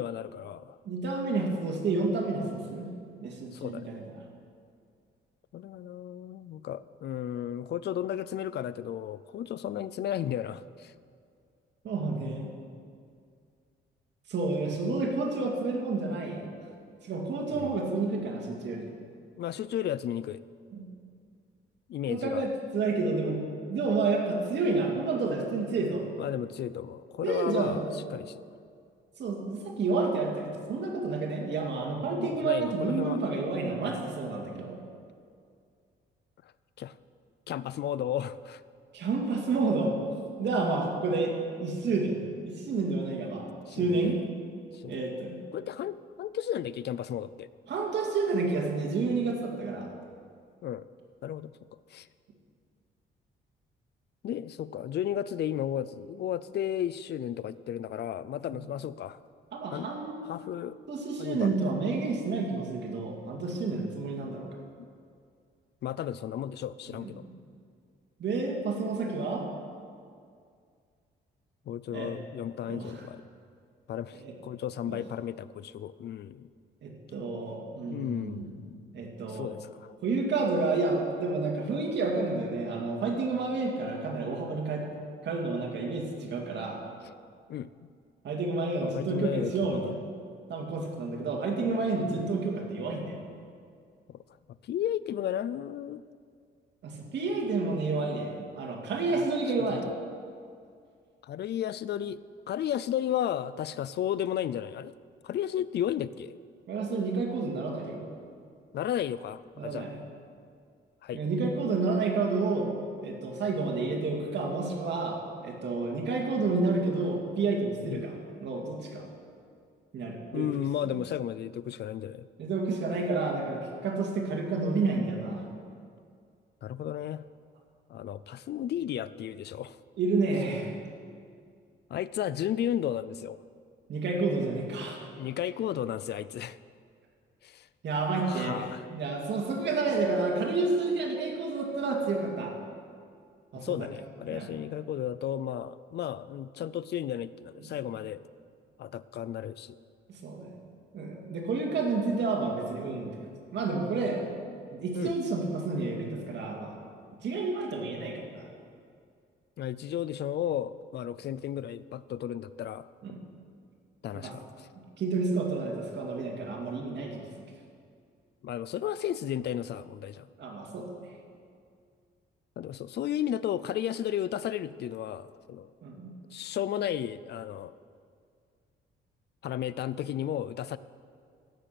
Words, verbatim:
はなるから、にターン目に発動してよんターン目に発動する。そうだね。これはな、なんか、うーん、校長どんだけ詰めるかだけど、校長そんなに詰めないんだよな。まあね。そうね、初動で校長は詰めるもんじゃない。しかも校長の方が詰めにくいかな、集中より。まあ集中よりは詰めにくい。イメージが。考えて辛いけど、でも、でもまあやっぱ強いな。今のところ普通に強いぞ。まあでも強いと思う。これはまあしっかりして。そう、さっき弱いって言われたけど、そんなことなくね。いや、まあ、あの、パルティングはこの分波が弱いのはマジでそうなんだけど。キャ、キャンパスモード。キャンパスモード。じゃあまあ、ここでいっしゅうねん。いっしゅうねんではないかな。周年えっと。これって半半年なんだっけ、キャンパスモードって。半年周年の気がするね。じゅうにがつだったから。うん。なるほど、そうか。で、そうか、じゅうにがつで今ごがつ、ごがつでいっしゅうねんとか言ってるんだから、まあ多分、まあそうか。あ、まあ、ハーフ。半年周年とは明言してない気もするけど、半年周年のつもりなんだろうか。まあ多分そんなもんでしょう、知らんけど。で、パスの先は校長よんターン以上の場合。パラメ校長さんばい、パラメータごじゅうご。うん。えっと、うん。えっと、そうですか。固有カードが、いや、でもなんか雰囲気はわかるんだよね。あの、ファイティングマーメイからかなり大幅に変えるのはなんかイメージ違うから、うん。ファイティングマーメイの実闘強化しようみたいな、多分コンセプトなんだけど、ファイティングマーメイの実闘強化って弱いんだよ。P アイテムがなあ、そう、P アイテムもね、弱いね。あの、軽い足取りが弱い。軽い足取り、軽い足取りは確かそうでもないんじゃない？あれ軽い足取りって弱いんだっけ？軽い足取りにかい構図にならないよ。ならないのか。あ、じゃあ。はい。にかい構造にならないカードを、えっと、最後まで入れておくか、もしくは、えっと、にかい構造になるけど、P アイテム捨てるかのどっちかになる。うん、まあでも最後まで入れておくしかないんじゃない？入れておくしかないから、なんか結果として火力が伸びないんだよな。なるほどね。あの、パスモディーリアっていうでしょ。いるね。あいつは準備運動なんですよ。にかい構造じゃねえか。にかい構造なんですよ、あいつ。やばいって。いや、そ、そこがダメだから、軽い足取りがにかい構造だったら強かった。そうだね。軽い足取りにかい構造だと、まあ、まあ、ちゃんと強いんじゃないってなる。最後までアタッカーになるし。そうね。うん。で、こういう感じについては、まあ別にうんって感じ。まあでもこれ、一オーディションとかするには役に立つから、まあ、一概に悪いとも言えないからな。まあ、一オーディションを、まあ、ろくせんてんぐらいパッと取るんだったら、うん。って話か。筋トレスコア取らないとスコア伸びないから、あんまり意味ない気がするけど。まあでもそれはセンス全体のさ、問題じゃん。あ、まあそうだね。まあでもそう、そういう意味だと軽い足取りを打たされるっていうのは、その、うん、しょうもない、あの、パラメーターの時にも打たさ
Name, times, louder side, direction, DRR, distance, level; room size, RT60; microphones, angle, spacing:
voice 1, 0.0-0.8 3.5-3.9 5.5-10.9 17.5-17.8 19.4-20.4 21.9-22.5 26.2-28.4 32.2-33.2 36.4-36.5 36.8-37.0 37.5-38.6 43.5-44.2 44.7-45.0 45.5-47.5 50.6-50.8 51.2-51.5 51.9-52.1 54.2-59.2 59.7-59.9 60.3-60.8 61.2-61.7 64.8-64.9 65.8-67.2 71.7-73.2 73.9-76.5 77.9-78.9 79.3-79.9 87.0-87.1 87.5-87.7 88.8-89.9 94.1-94.2 94.6-96.0 99.2-99.3 99.7-99.9 101.2-102.2 102.5-104.9 105.2-106.4 108.7-109.8 111.0-111.2 117.8-118.1 120.3-122.3 126.6-127.2 127.9-129.8 131.9-133.4 135.2-136.6 137.4-137.7 138.3-138.9 143.6-148.2 148.8-149.8 154.9-155.1 159.6-162.9 164.0-164.7 168.4-170.3 172.6-175.7 176.3-177.7 179.4-180.8, left 10 dB, 60° left, 17 dB, 0.5 m, -34 dB
voice 2, 0.8-2.9 3.2-4.0 11.8-12.5 14.3-16.5 17.0-18.9 20.7-20.9 22.1-23.4 23.7-26.1 27.2-27.8 29.2-34.8 38.9-39.9 40.4-44.2 44.9-45.4 47.7-49.9 58.5-58.6 59.5-60.2 60.9-64.5 66.9-67.1 68.2-69.5 71.9-72.1 72.7-73.1 74.1-74.3 74.9-75.0 76.8-78.5 78.9-79.5 80.0-84.8 85.2-86.8 88.2-89.8 90.5-93.2 96.8-99.8 106.7-108.0 109.6-110.0 111.1-112.7 113.0-118.1 118.4-119.1 119.9-120.5 120.8-120.9 122.4-125.4 130.0-130.7 133.9-135.0 137.8-142.6 143.5-143.8 144.3-144.5 150.2-150.6 150.9-153.2 153.5-154.3 154.7-156.8 157.2-158.5 163.0-163.2 164.1-164.3 165.0-167.3 170.4-171.1 175.8-176.1, right 3 dB, 60° right, 1 dB, 2.3 m, -30 dB
17.0 x 6.8 x 5.9 m, 2.2 s
cardioid pair, 90°, 20 cm